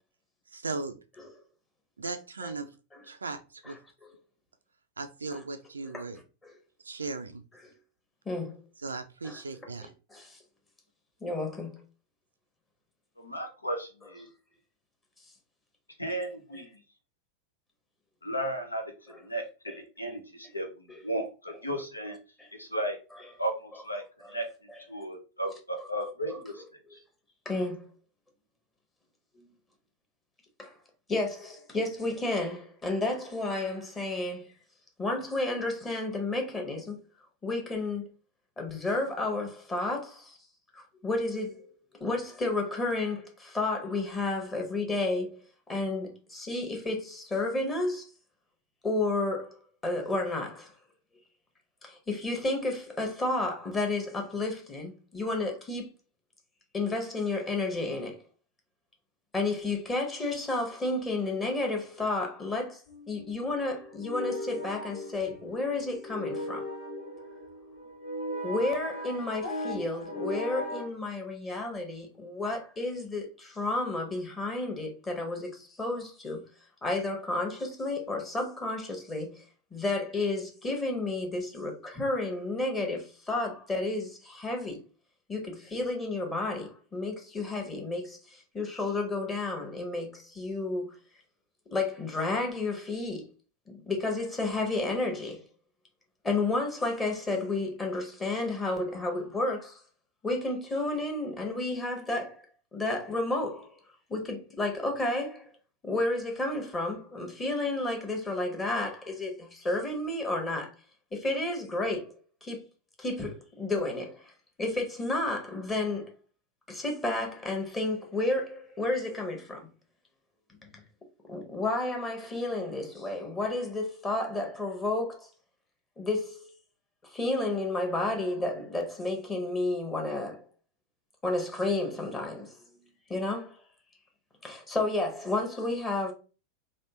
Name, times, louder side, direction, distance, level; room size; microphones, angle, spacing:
voice 1, 0.5-1.0 2.0-2.7 3.0-3.8 5.0-6.2 6.8-7.4 8.8-9.9, right 3 dB, 75° right, 0.4 m, -37 dB
voice 2, 8.3-8.6 9.2-9.4 10.1-10.4 11.2-11.8 16.2-16.3 19.1-19.2 19.7-19.8 20.9-21.0 22.4-22.5 24.2-24.3 24.7-24.8 25.8-25.9 26.3-26.4 27.4-27.9 29.4-29.5 30.6-30.7 31.1-34.5 35.0-37.0 37.4-38.1 38.6-40.4 40.7-41.7 42.0-45.4 45.7-48.1 48.8-49.6 49.8-50.7 51.8-55.9 56.7-58.2 59.3-62.8 63.1-66.7 68.4-76.4 76.8-79.4 79.7-84.8 85.3-91.0 91.7-93.3 93.7-95.4 96.2-99.8 100.2-102.4 102.7-103.8 104.1-105.5 105.8-110.7 111.1-112.1 112.4-112.7 113.0-114.2 114.6-116.2 116.7-119.7 120.5-120.8 121.3-125.3 126.0-126.5 127.0-130.4 131.2-132.6 133.1-133.6 134.4-136.1, left 2 dB, 15° left, 1.1 m, -31 dB
voice 3, 13.2-14.3 16.0-16.7 18.2-18.8 19.2-19.4 20.0-20.7 21.0-22.2 22.6-23.0 23.4-24.0 24.3-24.4 24.9-26.6, right 1 dB, 80° left, 0.7 m, -34 dB
sound 1, 62.9-70.9, left 1 dB, 65° left, 1.5 m, -38 dB
3.3 x 2.6 x 2.9 m
figure-of-eight pair, 90°, 0 cm